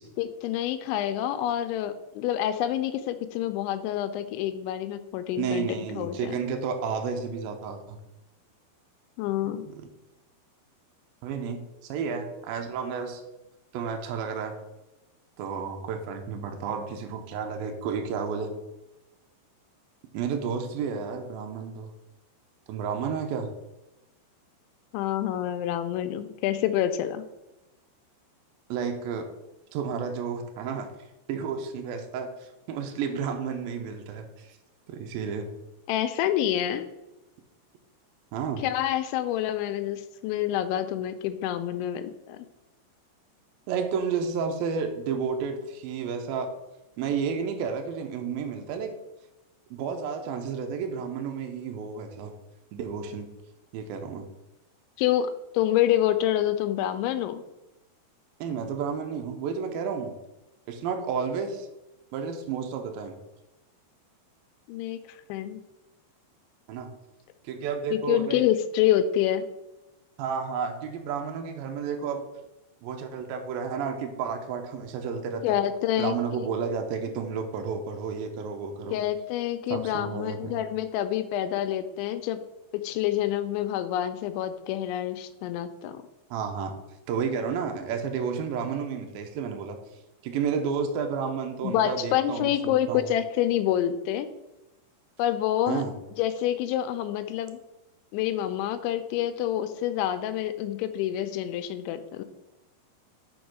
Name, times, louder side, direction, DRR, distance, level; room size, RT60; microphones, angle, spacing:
voice 1, 0.2-6.3 9.2-9.6 24.9-27.2 35.9-36.9 38.6-42.5 55.0-57.4 64.7-65.0 65.3-65.6 67.9-69.4 75.4-76.5 78.9-82.4 82.7-86.0 91.6-94.3 95.2-95.8 96.2-97.6 98.1-102.2, left 11 dB, 85° left, 10 dB, 2.9 m, -27 dB
voice 2, 5.4-8.0 9.7-9.9 11.2-13.2 13.7-14.5 15.4-18.5 20.1-21.9 22.7-23.5 28.7-29.3 29.7-30.9 31.3-34.6 34.9-35.5 38.3-38.7 43.7-46.5 47.0-48.9 49.7-52.3 52.7-53.3 53.7-54.3 58.4-60.1 60.7-61.7 62.1-63.2 66.7-66.9 67.4-68.4 70.2-72.3 72.8-75.4 76.0-79.0 79.7-80.6 86.3-86.7 87.1-89.8 90.2-93.1 95.7-95.9, right 6 dB, 85° right, 4 dB, 2.1 m, -31 dB
6.3 x 5.1 x 6.0 m, 0.97 s
omnidirectional pair, 5.4 m